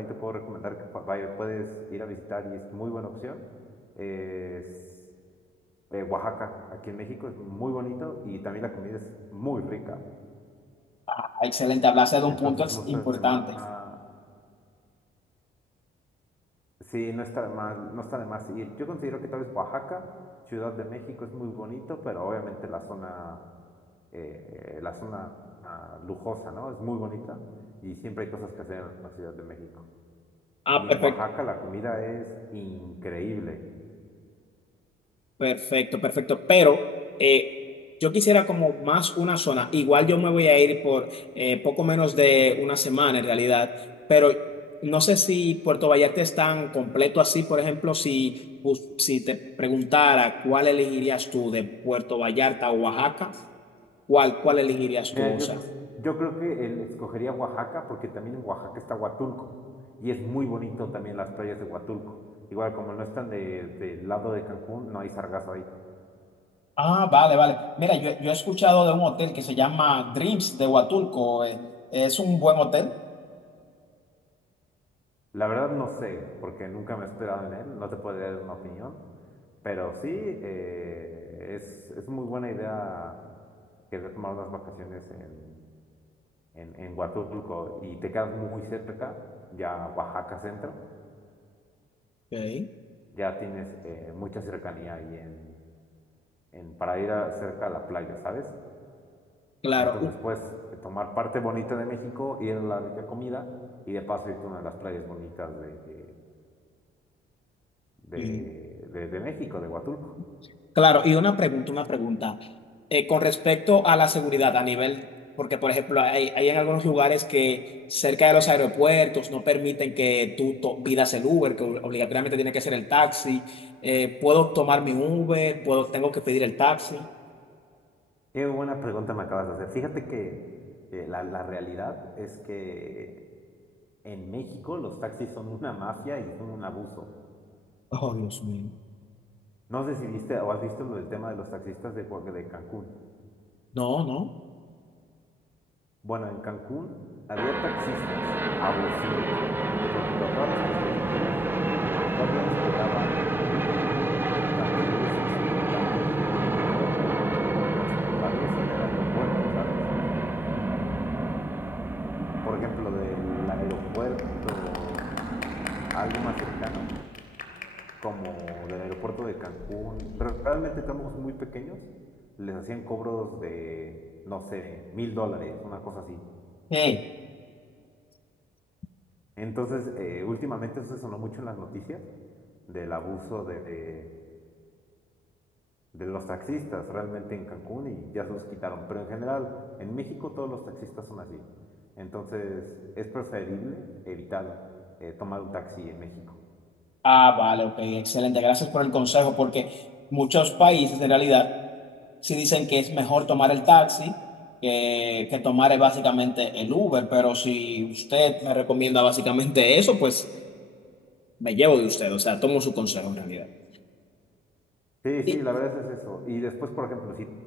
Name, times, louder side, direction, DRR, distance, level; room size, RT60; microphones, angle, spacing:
voice 1, 0.0-3.4 4.0-4.7 5.9-9.0 9.3-10.0 12.3-14.0 16.9-20.1 20.5-23.4 24.1-25.3 25.6-27.4 27.8-29.7 30.8-32.3 32.5-33.6 55.1-55.6 56.0-59.5 60.0-62.2 62.5-65.6 75.3-79.0 79.6-83.2 83.9-85.6 86.5-89.2 89.5-90.7 93.1-95.5 96.5-98.5 99.8-100.5 100.8-103.5 103.9-106.1 108.0-110.1 128.3-130.4 130.9-133.1 134.0-137.1 139.7-142.9 146.0-146.9 147.3-148.3 148.6-149.3 149.8-151.7 152.2-154.2 154.6-157.3 157.7-159.8 162.4-165.0 165.9-166.9 168.0-171.8 172.4-174.0 174.2-176.2 179.4-182.0 182.7-184.1 185.9-189.5 189.8-191.4 192.0-192.7 193.0-194.6 195.0-196.1 215.0-217.3, left 1 dB, 10° left, 6 dB, 2.4 m, -34 dB
voice 2, 11.1-13.6 30.7-31.1 35.4-36.8 37.2-37.5 38.0-43.7 44.1-44.4 44.8-53.3 54.1-55.4 66.8-72.9 92.3-92.7 99.6-100.1 108.2-108.4 110.8-112.4 112.9-115.1 115.4-117.6 117.9-127.1 137.9-138.7 143.7-144.3 160.5-161.0 176.7-177.0 197.0-199.8 200.1-201.5 202.2-204.2 204.6-210.2 211.4-213.5 215.3-215.4, left 5 dB, 30° left, 15 dB, 0.8 m, -22 dB
sound 1, 147.4-167.0, right 2 dB, 10° right, 1.0 m, -28 dB
Clapping / Applause, 162.6-171.6, left 4 dB, 45° left, 3.3 m, -39 dB
22.5 x 16.0 x 7.3 m, 2.4 s
cardioid pair, 90°, 20 cm